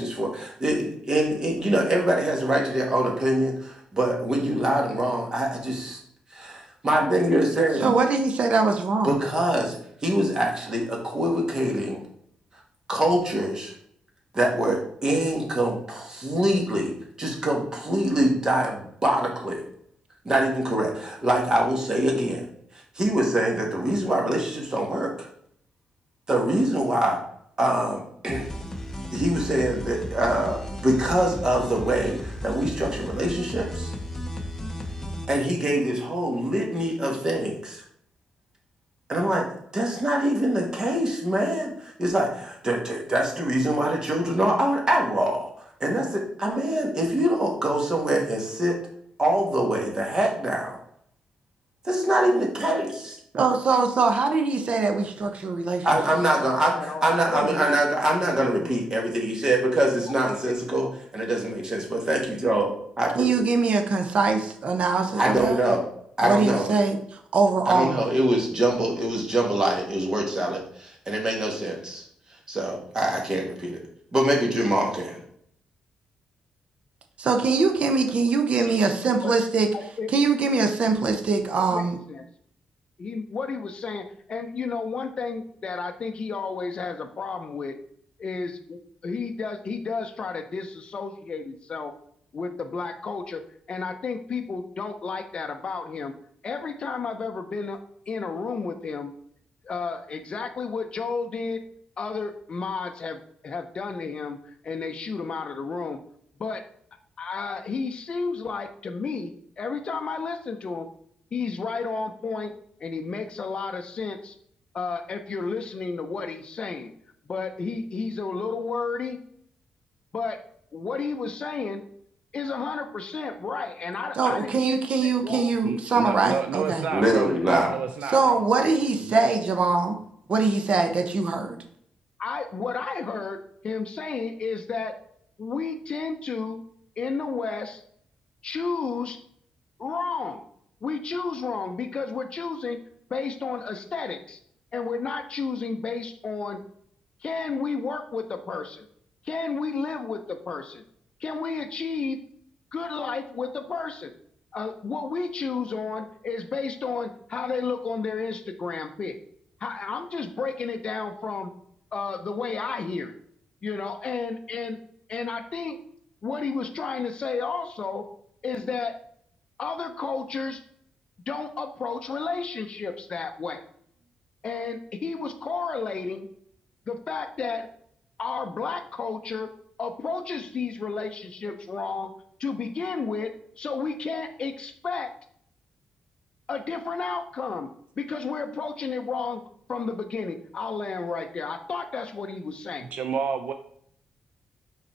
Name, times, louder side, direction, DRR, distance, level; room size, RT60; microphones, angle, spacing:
voice 1, 0.0-6.0 6.3-7.9 9.0-9.7 10.0-12.0 12.9-13.7 14.3-16.9 17.2-19.6 20.2-22.4 22.9-25.1 26.3-27.2 27.6-28.5 29.1-33.9 35.3-37.8 39.1-39.5 39.7-45.5 45.8-48.8 49.2-50.8 51.8-53.2 55.8-60.9 61.1-62.7 63.0-63.4 65.1-65.8 66.2-66.7 67.7-72.0 72.5-73.8 74.1-75.2 126.9-127.7, right 1 dB, 25° right, 0 dB, 1.7 m, -24 dB
voice 2, 7.8-9.2 53.3-56.0 63.2-65.6 66.2-68.0 77.2-79.8 80.1-82.0 124.2-126.9 128.1-130.0 130.3-131.6, right 4 dB, 50° right, 6 dB, 0.8 m, -23 dB
sound 1, 28.3-35.3, equal, 15° left, 0.8 m, -34 dB
voice 3, 56.7-57.8 58.5-58.7 60.2-60.9 78.5-79.3 79.7-80.1 81.7-82.2 83.0-87.8 88.2-91.9 92.3-93.4 93.7-96.1 96.4-97.8 98.1-99.1 99.6-101.6 102.0-106.0 106.4-106.6 107.2-110.9 111.3-112.5 112.8-114.4 114.7-116.9 117.3-119.2 120.1-120.4 120.7-121.8 122.3-124.7 125.2-125.5 132.2-133.4 133.6-134.9 135.4-136.6 137.0-137.8 138.4-139.2 139.8-140.4 140.8-142.8 143.1-144.4 144.7-146.6 147.2-148.9 149.2-150.8 151.2-152.2 152.7-154.1 154.5-159.1 159.6-161.5 161.9-163.1 163.6-164.8 165.1-165.8 166.2-168.0 168.4-168.9 169.6-170.6 171.3-173.6 174.4-176.3 176.9-177.7 178.2-179.5 179.8-182.1 182.4-183.3 183.6-185.1 186.5-187.7 188.0-189.4 189.7-192.9, left 4 dB, 40° left, 5 dB, 0.5 m, -32 dB
voice 4, 125.6-128.4 129.0-129.3 192.9-193.5, right 6 dB, 70° right, 8 dB, 0.4 m, -30 dB
5.2 x 4.1 x 4.4 m, 0.67 s
cardioid pair, 125°, 3 cm